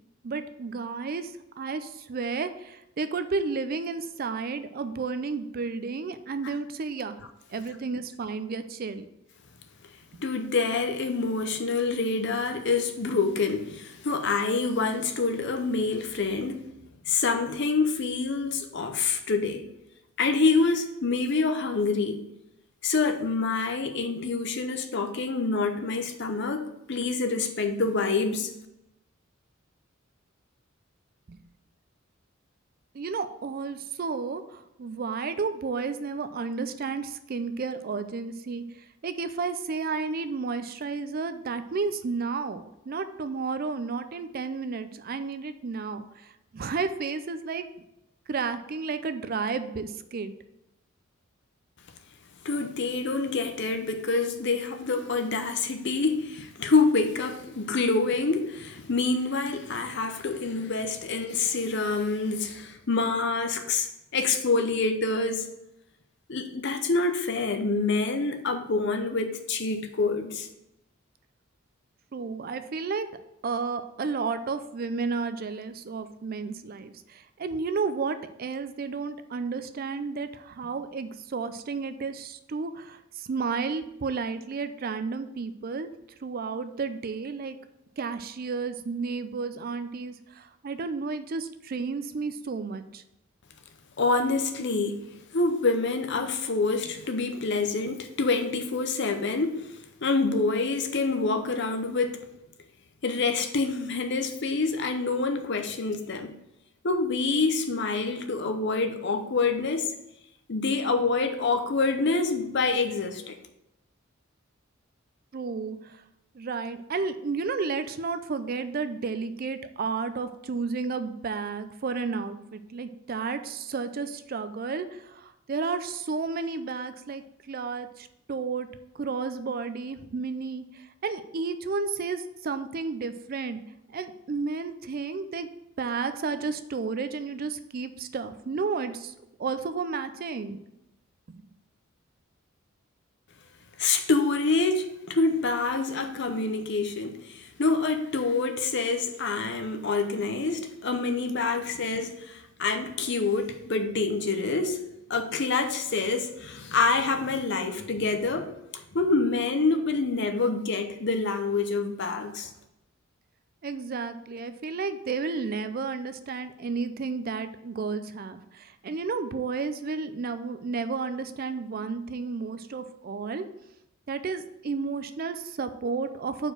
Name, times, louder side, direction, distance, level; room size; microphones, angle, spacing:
voice 1, 0.2-7.2 7.5-9.1 31.3-31.4 32.9-38.6 39.0-47.6 48.3-50.3 72.1-73.1 73.4-85.9 86.2-87.6 88.0-93.0 115.3-116.0 116.3-128.7 129.0-133.6 133.9-135.5 135.8-139.1 139.4-140.6 141.3-141.4 163.6-173.5 174.1-176.5, right 4 dB, 45° right, 0.4 m, -32 dB
voice 2, 10.2-16.7 17.1-19.7 20.2-22.2 22.8-28.5 52.4-65.5 66.3-70.5 94.0-95.0 95.3-102.2 103.0-106.3 106.8-109.9 110.5-113.4 143.8-154.8 155.1-158.5 158.9-162.5, left 3 dB, 55° left, 0.7 m, -26 dB
4.9 x 4.5 x 5.9 m
head